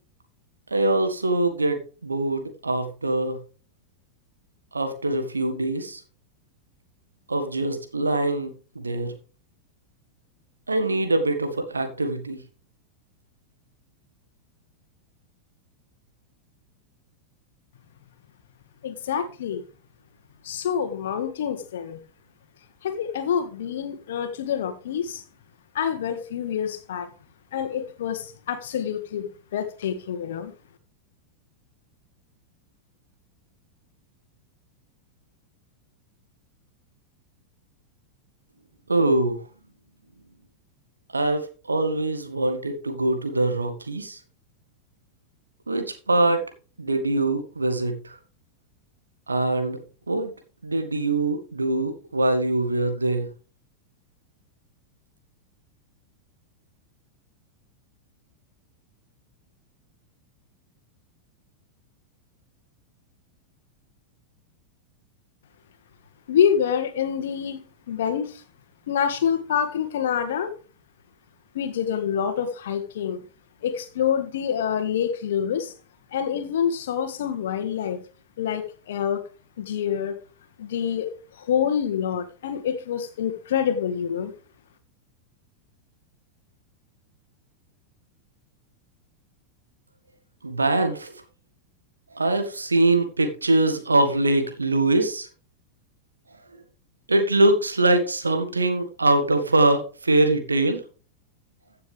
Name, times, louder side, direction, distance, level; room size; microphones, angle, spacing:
voice 1, 0.7-3.4 4.7-6.0 7.3-9.1 10.7-12.4 38.9-39.4 41.1-44.2 45.7-46.4 46.8-48.2 49.3-49.8 50.1-50.3 50.6-53.3 90.4-91.2 92.1-95.3 97.1-100.8, right 2 dB, 80° right, 1.7 m, -23 dB
voice 2, 18.8-19.6 20.4-22.0 22.8-25.2 25.7-27.1 27.5-30.5 66.3-67.6 67.9-68.4 68.9-70.5 71.5-73.2 73.6-75.7 76.1-78.0 78.4-79.2 79.6-80.2 80.6-81.1 81.4-84.3, left 8 dB, 60° left, 1.6 m, -26 dB
15.0 x 6.8 x 3.4 m
figure-of-eight pair, 90°, 0 cm